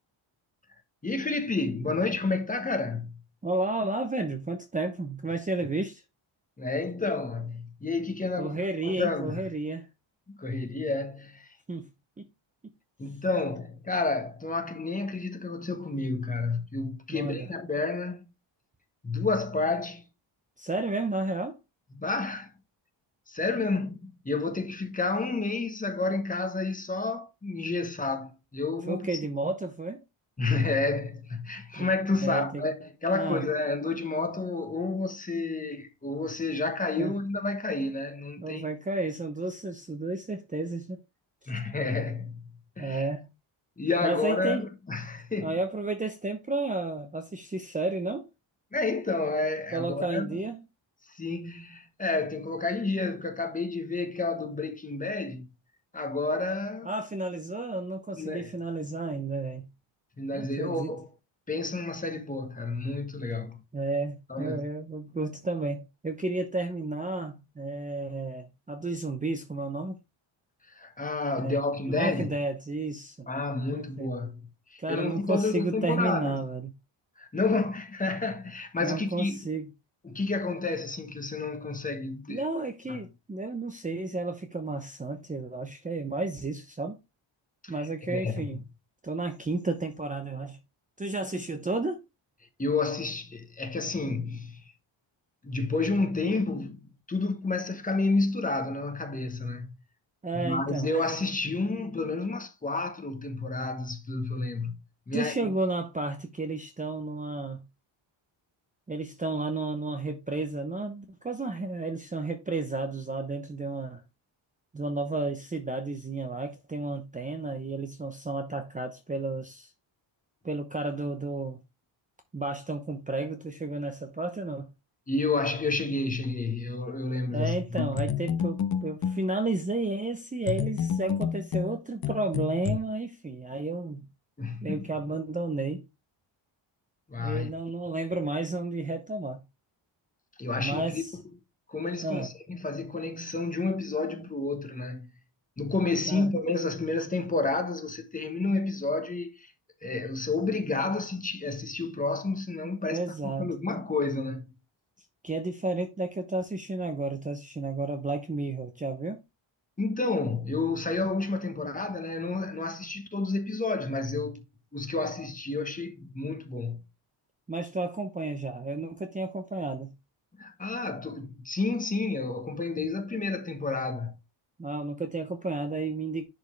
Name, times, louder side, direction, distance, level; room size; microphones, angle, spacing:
voice 1, 1.0-3.2 6.6-9.5 10.3-11.5 13.0-18.3 19.0-20.0 21.9-22.5 23.3-29.2 30.4-38.7 41.5-42.5 42.8-43.0 43.8-45.6 48.7-50.4 51.1-55.5 55.9-56.9 58.2-58.5 60.2-61.1 61.5-63.6 64.3-64.7 70.7-72.3 73.3-76.4 77.2-79.4 80.0-82.5 82.9-83.0 87.6-87.7 88.0-88.6 92.6-94.6 95.4-96.8 97.1-99.8 100.3-104.8 105.1-105.5 125.1-127.9 134.4-134.8 137.1-137.5 140.4-141.0 141.7-145.1 145.6-149.5 149.8-153.0 153.4-154.5 159.8-164.4 164.7-166.8 170.4-174.2, left 3 dB, 15° left, 1.2 m, -30 dB
voice 2, 3.4-6.0 8.4-9.9 11.7-11.9 12.2-12.3 17.1-17.5 20.6-21.6 28.9-30.0 31.7-31.9 32.2-32.6 33.1-33.4 37.0-37.1 38.4-41.0 42.8-43.3 44.0-44.6 45.4-48.3 49.7-50.6 56.8-59.7 60.3-60.9 63.7-70.0 71.4-71.6 71.9-73.3 73.7-74.1 74.8-76.7 78.8-79.7 82.3-87.0 87.7-88.6 89.0-90.6 91.0-92.0 100.2-100.9 105.1-107.6 108.9-114.0 114.7-119.7 120.4-121.6 122.3-124.7 127.3-134.0 134.6-135.9 137.2-139.4 140.6-141.2 142.0-142.3 146.1-146.3 152.9-153.5 155.2-159.2 167.5-169.9 174.6-176.2, right 2 dB, 15° right, 0.8 m, -32 dB
sound 1, 127.8-129.3 130.5-132.8, left 8 dB, 45° left, 0.8 m, -29 dB
10.5 x 5.3 x 3.3 m
wide cardioid pair, 175°, 48 cm